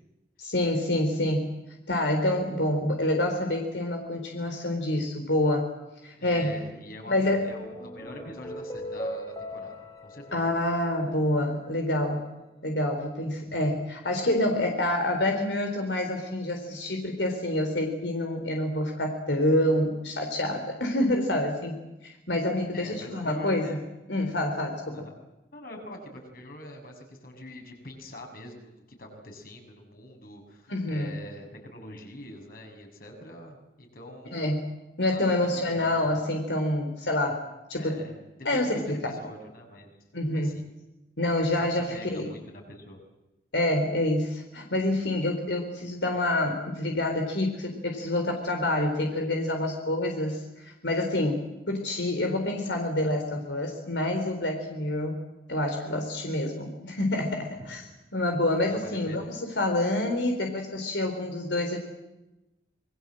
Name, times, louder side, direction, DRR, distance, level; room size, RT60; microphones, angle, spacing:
voice 1, 0.4-1.6 1.9-5.7 6.0-6.5 7.1-7.5 10.3-12.2 12.6-23.8 24.1-25.0 30.7-31.2 34.3-34.7 35.0-37.4 37.7-38.0 38.4-39.1 40.1-40.6 41.2-42.3 43.5-55.2 55.5-57.8 58.1-61.8, left 1 dB, 85° left, 3 dB, 4.0 m, -27 dB
voice 2, 6.1-10.4 13.5-13.6 22.7-23.8 24.9-25.2 25.5-34.4 35.1-35.4 35.8-36.0 37.7-38.2 38.5-39.9 40.3-40.6 41.6-43.0 57.6-57.7 58.7-59.3, left 1 dB, 55° left, 3 dB, 7.2 m, -44 dB
sound 1, 7.2-11.8, equal, 25° left, 4.8 m, -40 dB
27.5 x 22.5 x 7.7 m, 1.0 s
head